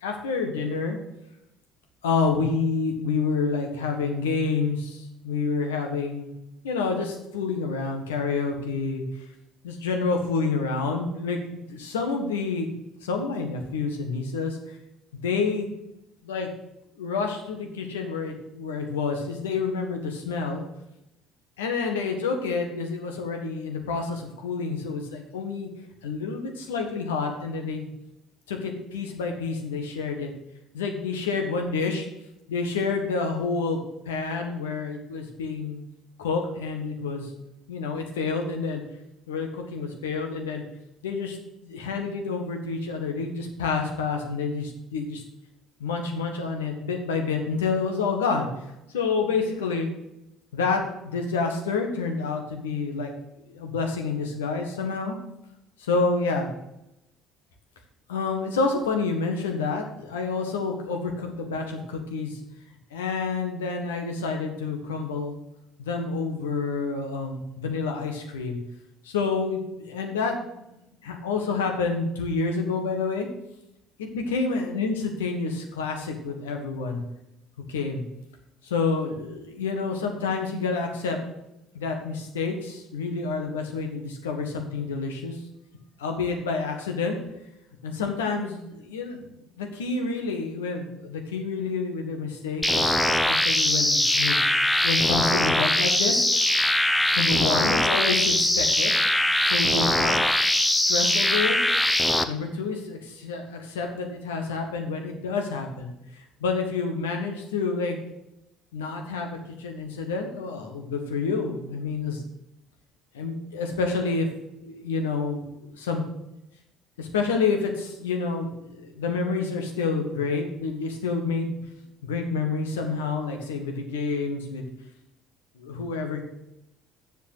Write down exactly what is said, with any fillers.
After dinner, uh, we we were like having games. We were having, you know, just fooling around, karaoke, just general fooling around. Like some of the some of my nephews and nieces, they like rushed to the kitchen where it where it was, because they remember the smell. And then they took it because it was already in the process of cooling, so it's like only a little bit slightly hot, and then they took it piece by piece and they shared it. It's like they shared one dish, they shared the whole pan where it was being cooked, and it was, you know, it failed, and then where the cooking was failed, and then they just handed it over to each other. They just pass, pass, and then just they just munch, munch on it bit by bit until it was all gone. So basically, that disaster turned out to be like a blessing in disguise somehow. So yeah, um, it's also funny you mentioned that. I also overcooked a batch of cookies, and then I decided to crumble them over um, vanilla ice cream. So, and that ha- also happened two years ago, by the way. It became an instantaneous classic with everyone who came. So, you know, sometimes you gotta accept that mistakes really are the best way to discover something delicious, albeit by accident. And sometimes, you know, the key really with the key really with the mistake is actually when you when you mess up like this, when you don't always expect it. So you stress over it. Number two is accept, accept that it has happened when it does happen. But if you manage to like not have a kitchen incident, well, good for you. I mean, this, and especially if you know some, especially if it's you know the memories are still great. You you still make great memories somehow, like say with the games, with whoever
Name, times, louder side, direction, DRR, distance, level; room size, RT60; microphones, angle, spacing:
voice 1, 0.0-1.0 2.0-6.3 6.6-9.0 9.6-12.7 13.0-14.7 15.1-15.7 16.2-16.5 17.0-20.6 21.6-25.7 26.0-27.9 28.5-30.3 30.7-32.1 32.5-33.8 34.0-35.8 36.2-37.3 37.7-38.8 39.3-40.6 41.0-41.4 41.6-45.2 45.8-48.5 48.9-49.9 50.5-53.1 53.5-55.1 55.8-56.5 58.1-62.4 62.9-65.4 65.8-68.6 69.0-70.4 71.0-73.3 74.0-77.0 77.7-78.0 78.6-81.2 81.7-85.4 86.0-87.1 87.8-89.3 89.6-96.2 97.2-98.9 99.4-100.2 100.7-101.6 102.3-105.9 106.4-108.0 108.7-112.2 113.1-114.3 114.6-116.0 117.0-121.6 122.0-124.6 125.6-126.2, left 4 dB, 80° left, 3 dB, 1.5 m, -28 dB
sound 1, 92.6-102.2, left 1 dB, 10° left, 0.8 m, -22 dB
7.5 x 6.9 x 7.9 m, 0.88 s
hypercardioid pair, 55°, 0 cm